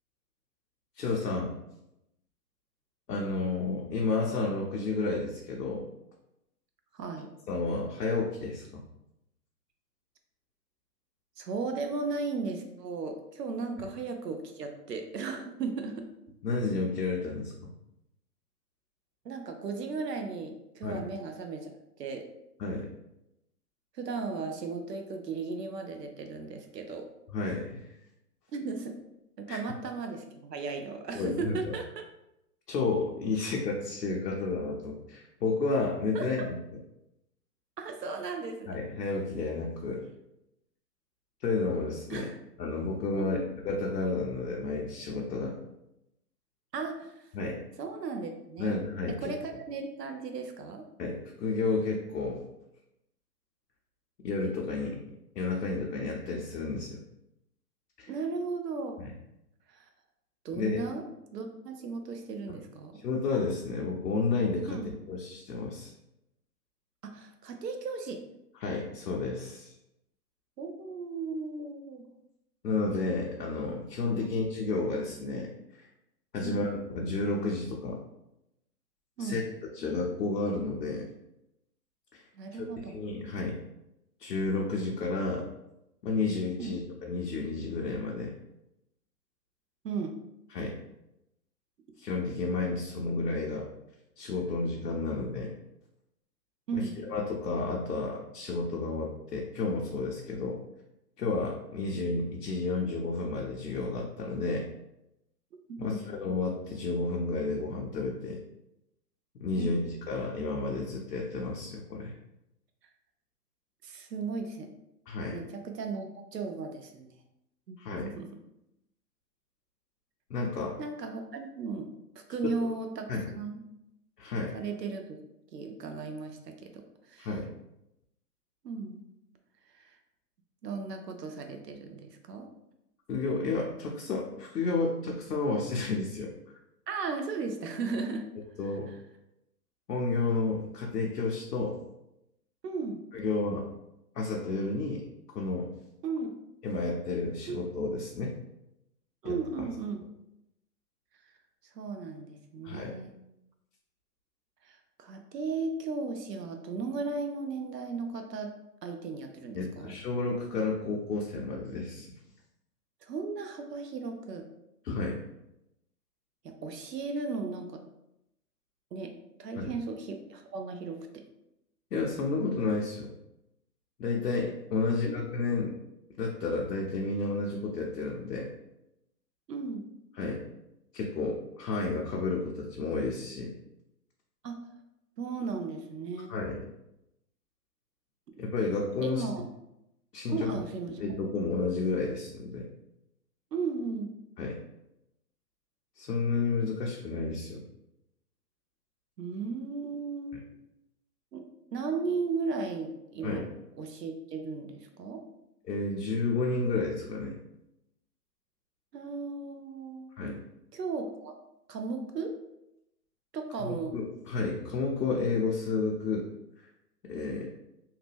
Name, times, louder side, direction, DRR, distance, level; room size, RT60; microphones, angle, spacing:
voice 1, 1.0-1.5 3.1-5.9 7.5-8.8 16.4-17.7 20.8-21.0 22.6-22.9 27.3-27.9 29.5-29.6 31.1-31.6 32.7-36.6 38.7-40.1 41.4-42.3 42.6-43.4 43.6-45.6 47.3-47.6 48.6-49.3 51.0-52.5 54.2-55.0 55.4-57.0 58.0-58.1 59.0-59.1 60.5-60.8 63.0-64.8 65.1-65.9 68.6-69.7 72.6-75.5 76.3-78.0 79.2-79.4 79.7-81.1 82.1-82.2 82.9-83.6 84.2-85.4 86.0-88.3 90.5-90.8 92.0-93.7 94.2-95.5 96.7-100.6 101.2-104.7 105.8-108.4 109.4-112.1 115.1-115.4 117.8-118.1 120.3-120.8 122.4-122.6 123.1-123.3 124.2-124.6 127.2-127.5 133.1-136.3 138.6-138.9 139.9-141.8 143.1-143.7 144.1-145.1 145.3-145.7 146.6-148.4 149.2-149.7 152.6-153.0 159.5-162.1 164.8-165.2 169.6-169.7 171.9-173.1 174.0-175.8 176.2-178.5 180.2-180.4 180.9-183.5 186.3-186.7 188.4-189.3 190.1-190.6 191.0-192.7 194.4-194.6 196.0-197.6 203.2-203.5 205.7-207.4 210.2-210.4 213.6-216.3 217.0-217.5, left 3 dB, 70° left, -2 dB, 0.7 m, -31 dB
voice 2, 6.9-7.3 11.4-16.1 19.2-21.7 22.0-22.2 23.9-27.1 28.5-28.9 29.4-32.1 36.1-36.5 37.8-38.8 42.1-42.4 43.2-43.5 46.7-47.3 47.8-48.8 49.1-50.9 58.1-59.0 59.7-59.9 60.4-61.0 61.3-63.0 64.7-64.9 67.0-68.2 70.6-72.0 74.2-74.4 76.4-76.6 79.2-79.4 82.3-82.9 86.6-86.8 89.8-90.2 96.7-97.0 105.7-106.0 109.6-109.7 113.8-114.7 115.3-117.2 117.7-118.3 120.8-121.9 122.3-123.1 123.4-123.6 124.5-125.2 125.5-127.4 128.6-129.0 129.7-130.0 130.6-132.5 136.9-138.3 138.9-139.0 142.6-143.0 146.0-146.4 147.5-147.6 149.2-150.0 151.7-153.1 154.6-158.5 158.8-159.9 163.0-164.5 166.4-167.8 168.9-169.1 169.4-171.2 174.8-174.9 179.5-179.9 184.4-184.6 185.2-186.3 189.0-189.4 190.3-191.0 193.5-194.1 199.2-200.4 201.3-201.4 201.7-203.4 203.8-205.2 208.9-210.1 210.7-211.4 211.7-212.3 213.3-213.9, right 4 dB, 75° right, 5 dB, 0.7 m, -36 dB
2.8 x 2.2 x 3.2 m, 0.85 s
hypercardioid pair, 130°, 48 cm